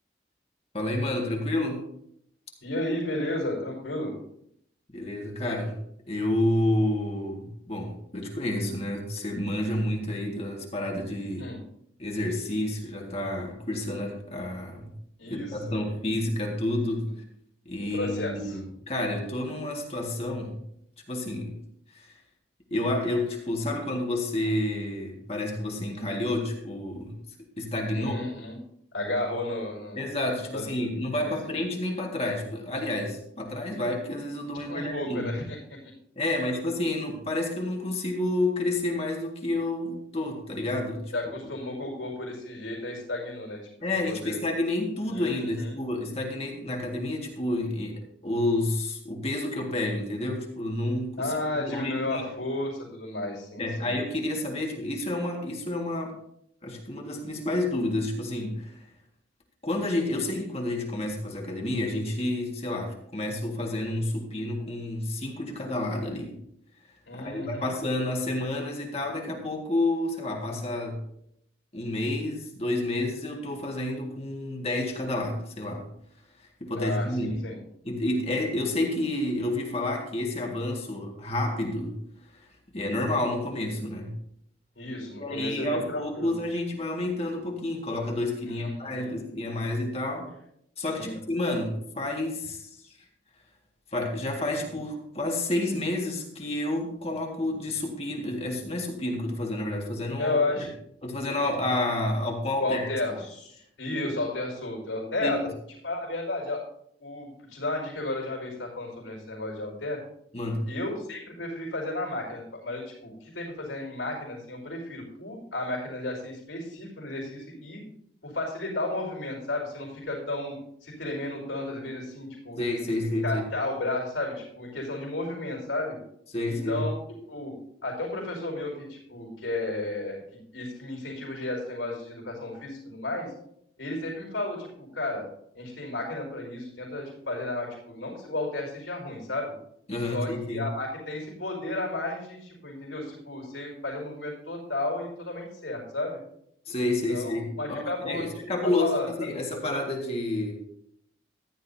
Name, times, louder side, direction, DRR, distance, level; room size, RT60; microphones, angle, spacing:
voice 1, 0.7-1.8 4.9-5.8 6.1-11.5 12.0-14.9 15.3-17.1 17.7-20.6 21.1-21.6 21.9-22.1 22.7-28.2 30.0-35.3 36.2-41.1 43.8-52.2 53.6-56.1 56.6-58.8 59.6-66.4 67.1-71.0 71.7-75.9 76.6-77.4 77.8-82.0 82.3-82.5 82.7-84.2 85.2-90.3 90.8-93.0 93.9-100.7 101.0-102.8 104.0-104.1 105.2-105.3 110.3-110.7 122.6-123.4 126.3-126.9 139.9-140.7 146.7-150.5, left 1 dB, 30° left, 1 dB, 1.8 m, -30 dB
voice 2, 2.6-4.1 11.4-11.6 15.2-15.8 17.8-18.6 27.8-28.6 28.9-30.0 30.5-30.9 31.2-31.5 34.7-35.8 36.2-36.4 41.1-43.6 44.0-44.4 45.1-45.8 51.2-54.0 67.1-67.7 76.7-77.6 84.7-86.4 88.5-89.2 91.0-91.1 100.2-100.7 102.6-105.4 105.8-106.6 107.0-110.0 110.7-117.8 118.2-120.5 120.8-122.6 123.2-126.0 126.5-127.0 127.3-127.5 127.8-130.2 130.5-133.3 133.8-135.3 135.5-139.5 140.1-146.2 146.8-148.3 148.6-149.1, left 2 dB, 80° left, -1 dB, 4.8 m, -33 dB
15.0 x 11.0 x 2.8 m, 0.72 s
head